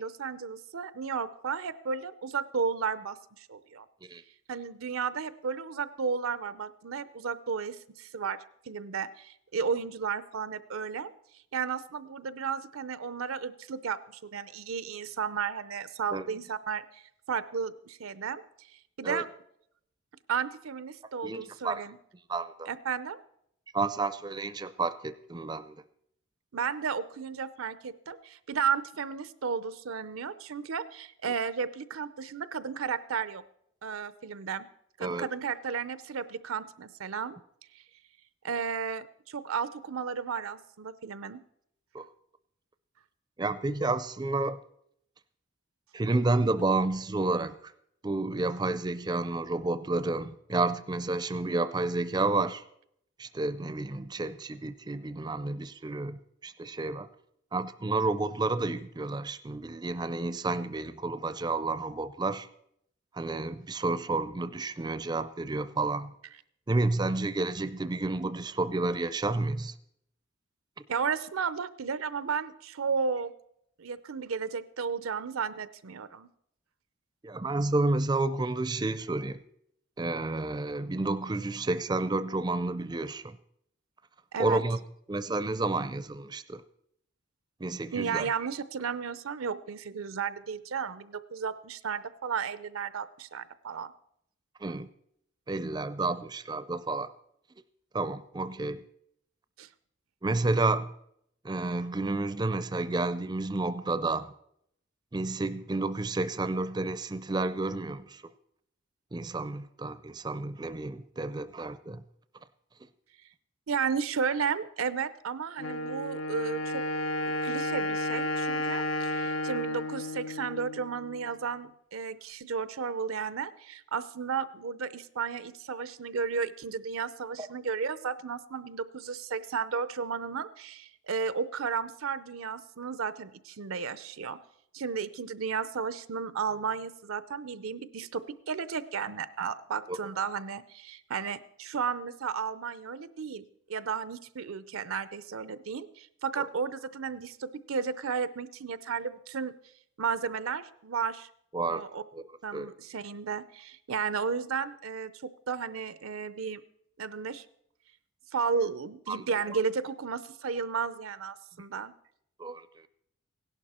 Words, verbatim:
Los Angeles'ı, New York falan hep böyle Uzak Doğulular basmış oluyor. Hı hı. Hani dünyada hep böyle Uzak Doğulular var. Baktığında hep Uzak Doğu esintisi var filmde. E, oyuncular falan hep öyle. Yani aslında burada birazcık hani onlara ırkçılık yapmış oluyor. Yani iyi insanlar, hani sağlıklı evet. insanlar farklı şeyde. Bir evet. de anti-feminist olduğu söyleniyor. Efendim? Şu an sen söyleyince fark ettim ben de. Ben de okuyunca fark ettim. Bir de anti-feminist olduğu söyleniyor. Çünkü e, replikant dışında kadın karakter yok e, filmde. Kadın, evet. kadın karakterlerin hepsi replikant mesela. E, çok alt okumaları var aslında filmin. Ya peki aslında filmden de bağımsız olarak bu yapay zekanın, robotların, ya artık mesela şimdi bu yapay zeka var. İşte ne bileyim ChatGPT bilmem ne bir sürü işte şey var. Artık bunları robotlara da yüklüyorlar şimdi. Bildiğin hani insan gibi eli kolu bacağı olan robotlar hani bir soru sorduğunda düşünüyor, cevap veriyor falan. Ne bileyim sence gelecekte bir gün bu distopyaları yaşar mıyız? Ya orasını Allah bilir ama ben çok yakın bir gelecekte olacağını zannetmiyorum. Ya ben sana mesela o konuda şeyi sorayım. Ee, bin dokuz yüz seksen dört romanını biliyorsun. Evet. O roman mesela ne zaman yazılmıştı? bin sekiz yüzler. Ya yanlış hatırlamıyorsam yok bin sekiz yüzlerde değil canım. bin dokuz yüz altmışlarda falan, ellilerde altmışlarda falan. Hı. ellilerde altmışlarda falan. Tamam, okey. Mesela e, günümüzde mesela geldiğimiz noktada bin dokuz yüz seksen dörtten esintiler görmüyor musun? İnsanlıkta, insanlık ne bileyim devletlerde. Yani şöyle, evet ama hani bu e, çok klişe bir şey. Çünkü şimdi bin dokuz yüz seksen dört romanını yazan e, kişi George Orwell yani aslında burada İspanya İç Savaşı'nı görüyor, İkinci Dünya Savaşı'nı görüyor. Zaten aslında bin dokuz yüz seksen dört romanının e, o karamsar dünyasının zaten içinde yaşıyor. Şimdi İkinci Dünya Savaşı'nın Almanya'sı zaten bildiğim bir distopik gelecek yani baktığında hani hani şu an mesela Almanya öyle değil ya da hani hiçbir ülke neredeyse öyle değil. Fakat orada zaten hani distopik gelecek hayal etmek için yeterli bütün malzemeler var. Var. O, o evet. şeyinde. Yani o yüzden e, çok da hani e, bir ne denir? Fal yani gelecek okuması sayılmaz yani aslında. Doğru.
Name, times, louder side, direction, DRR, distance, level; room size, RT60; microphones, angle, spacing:
voice 1, 0.0-3.9 4.5-8.4 8.7-11.1 11.5-17.0 17.3-18.4 19.0-19.3 20.3-22.0 22.7-23.2 26.5-33.4 33.8-34.7 35.0-37.4 38.4-41.4 70.9-73.3 73.8-76.3 84.3-84.6 87.9-93.9 99.6-99.7 113.7-116.8 117.4-134.4 134.7-149.5 150.0-151.3 151.7-152.0 152.4-156.6 157.0-157.4 158.3-161.9, right 6 dB, 90° right, 16 dB, 0.6 m, -33 dB
voice 2, 21.2-21.8 22.3-22.7 23.7-25.7 35.0-35.3 41.9-42.1 43.4-44.6 45.9-47.7 48.0-52.6 53.2-57.1 57.5-62.5 63.1-66.1 66.7-69.7 77.2-79.4 80.0-83.4 84.4-84.8 85.1-86.6 87.6-88.3 94.6-94.9 95.5-97.1 97.9-98.8 100.2-100.9 101.4-104.3 105.1-108.2 109.1-112.0 127.4-127.5 139.9-140.0 146.4-146.5 151.5-151.8 152.1-152.2 152.5-152.7 159.1-159.2 162.4-162.7, right 2 dB, 20° right, 13 dB, 0.4 m, -30 dB
Wind instrument woodwind instrument, 115.6-121.3, left 1 dB, 75° left, 1.0 m, -32 dB
16.5 x 11.5 x 4.3 m, 0.72 s
head